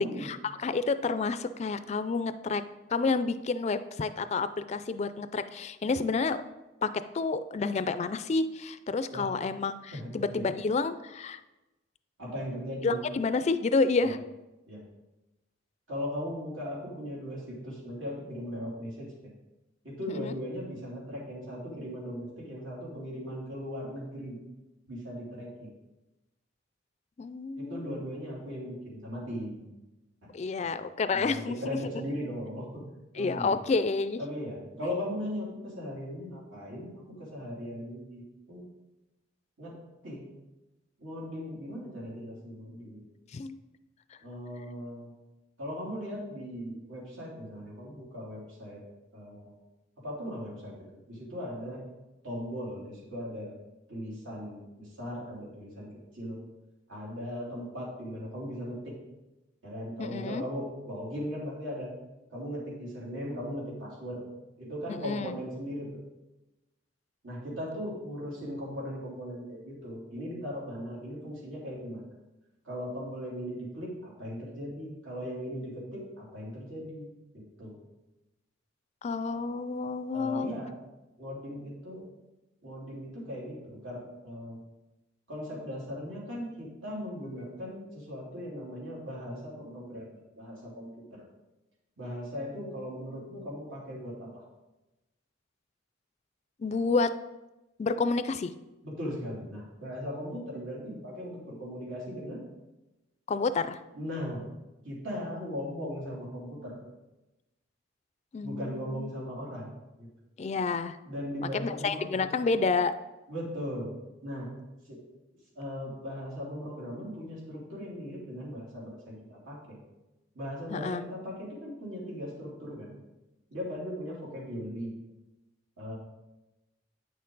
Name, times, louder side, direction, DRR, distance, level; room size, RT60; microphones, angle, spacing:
voice 1, 0.2-2.6 2.9-6.4 6.8-6.9 7.1-11.4 12.8-14.2 20.0-20.3 27.2-27.9 30.3-31.8 33.2-34.2 43.3-43.6 60.0-60.4 65.0-65.3 79.0-80.5 96.6-97.1 97.8-98.5 103.3-103.8 108.3-109.1 110.4-111.0 111.5-112.9 120.7-121.1, left 4 dB, 35° left, 12 dB, 0.3 m, -29 dB
voice 2, 9.9-10.5 12.2-13.0 14.0-14.1 14.7-14.8 15.9-19.1 19.8-24.4 24.9-25.7 27.6-29.7 30.6-30.8 31.1-32.8 33.1-33.6 34.2-38.7 39.6-39.8 40.0-40.2 41.0-43.0 44.2-45.1 45.6-48.8 49.1-49.5 50.0-51.8 52.2-53.5 53.9-56.4 56.9-59.0 59.6-61.9 62.3-64.2 64.6-65.9 67.2-72.0 72.6-77.8 80.1-80.8 81.2-82.0 82.6-84.6 85.3-91.2 92.0-94.4 98.8-102.4 103.9-104.5 104.8-106.8 108.4-109.7 110.0-110.1 111.1-112.3 113.3-113.9 114.2-114.5 114.9-115.0 115.6-119.8 120.4-122.9 123.5-124.9 125.8-126.0, equal, 85° right, -5 dB, 3.4 m, -38 dB
9.0 x 6.6 x 4.0 m, 1.0 s
head